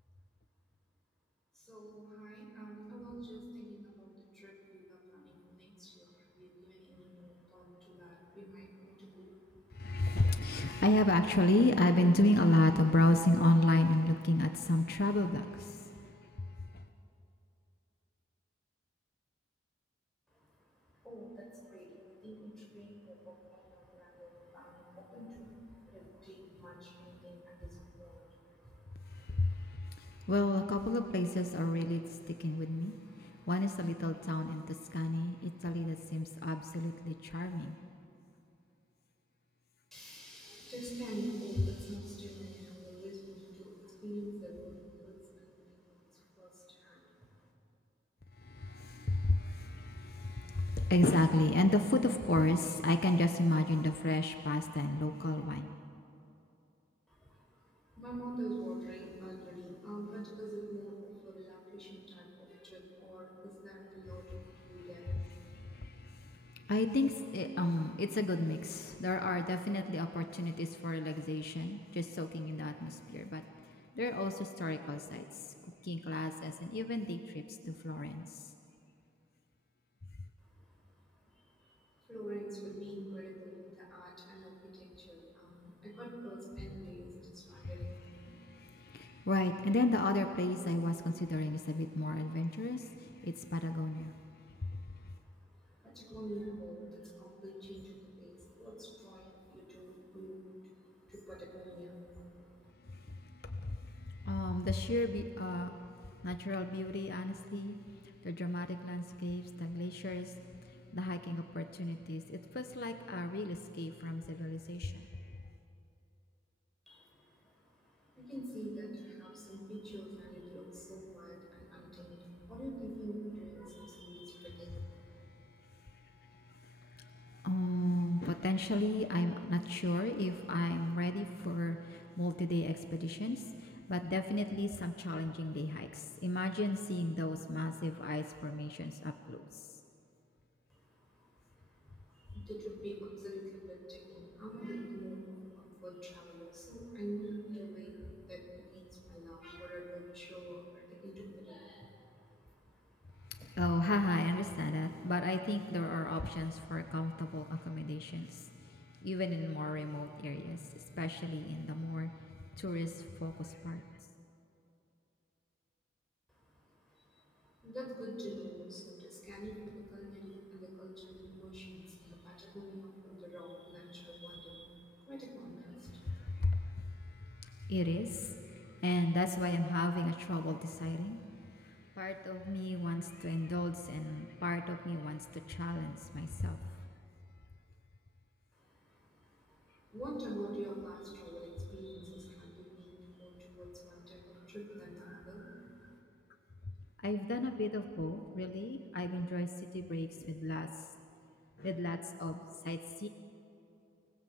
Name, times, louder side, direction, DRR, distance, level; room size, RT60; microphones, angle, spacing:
voice 1, 1.6-9.7 20.3-20.5 21.0-29.6 29.9-30.3 32.3-33.5 35.0-35.8 39.9-47.0 57.1-57.6 57.9-65.4 81.4-88.4 95.7-102.7 116.9-125.0 140.7-140.8 141.2-141.3 141.8-152.3 152.6-153.5 166.3-166.4 166.9-176.4 188.6-196.0, right 1 dB, ahead, -3 dB, 5.1 m, -48 dB
voice 2, 9.8-15.8 29.3-29.6 30.0-32.0 32.4-32.9 33.2-37.8 48.5-55.7 65.4-66.1 66.6-73.4 73.9-75.2 75.8-78.3 88.2-94.1 94.6-94.7 103.5-103.8 104.2-105.8 106.2-107.8 108.2-110.3 110.9-115.0 127.0-139.4 153.5-158.4 159.0-160.6 160.9-162.1 162.6-163.8 176.1-176.2 176.4-176.6 177.7-178.3 178.8-181.2 182.0-185.2 185.5-186.6 197.0-199.5 199.7-200.7 201.6-203.1, left 1 dB, 55° left, 7 dB, 0.9 m, -33 dB
30.0 x 19.5 x 7.9 m, 2.9 s
head